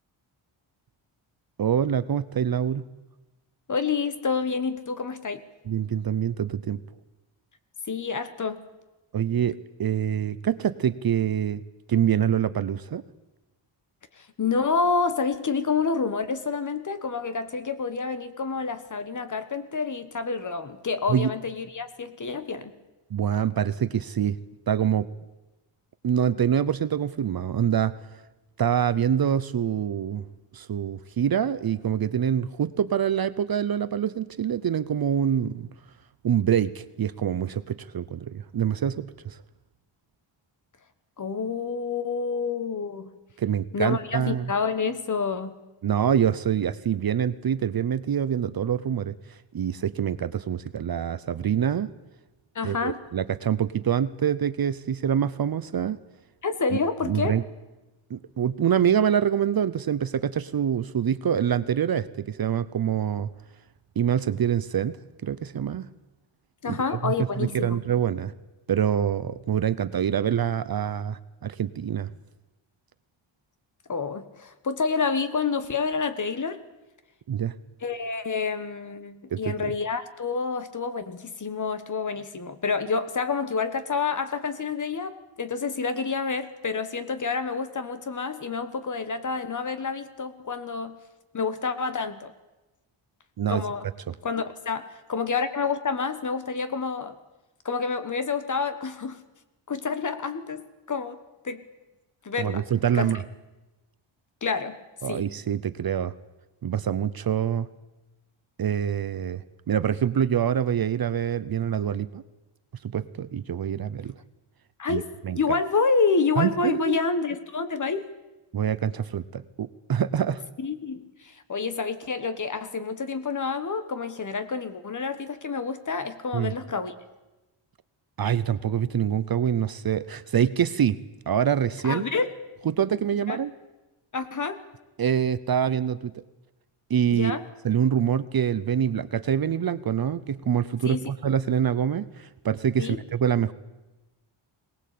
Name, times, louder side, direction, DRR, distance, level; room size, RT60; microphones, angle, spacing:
voice 1, 1.6-2.8 5.7-6.8 9.1-9.5 9.8-11.6 11.9-13.0 21.1-21.3 23.1-24.4 24.7-25.1 26.0-27.9 28.6-30.2 30.5-35.7 36.2-39.4 43.4-44.5 45.8-49.1 49.5-51.9 52.6-56.0 56.7-56.8 57.0-57.4 58.1-63.3 64.0-65.0 65.2-65.9 66.7-68.3 68.7-72.1 77.3-77.5 79.3-79.7 93.4-93.6 102.4-103.2 105.0-106.1 106.6-107.7 108.6-112.2 112.9-114.1 114.9-115.4 116.4-117.0 118.5-120.4 126.3-126.5 128.2-131.0 131.3-132.0 132.7-133.5 135.0-136.1 136.9-137.4 137.6-143.5, right 9 dB, 45° right, 16 dB, 0.7 m, -25 dB
voice 2, 3.7-5.4 7.9-8.6 14.2-22.7 41.2-43.1 43.7-45.6 52.5-53.0 56.4-57.3 66.6-67.8 73.9-76.6 77.8-91.0 91.3-92.3 93.5-93.9 94.2-97.2 97.6-99.2 99.7-100.6 100.9-101.2 101.4-101.6 102.2-102.6 102.9-103.1 104.4-104.7 105.1-105.3 114.8-115.1 115.3-118.1 120.6-126.9 131.8-132.3 133.1-133.4 134.1-134.6 137.1-137.4 140.8-141.0 142.8-143.0, left 5 dB, 35° left, 12 dB, 1.4 m, -28 dB
22.0 x 18.5 x 8.5 m, 1.0 s
wide cardioid pair, 165°, 50 cm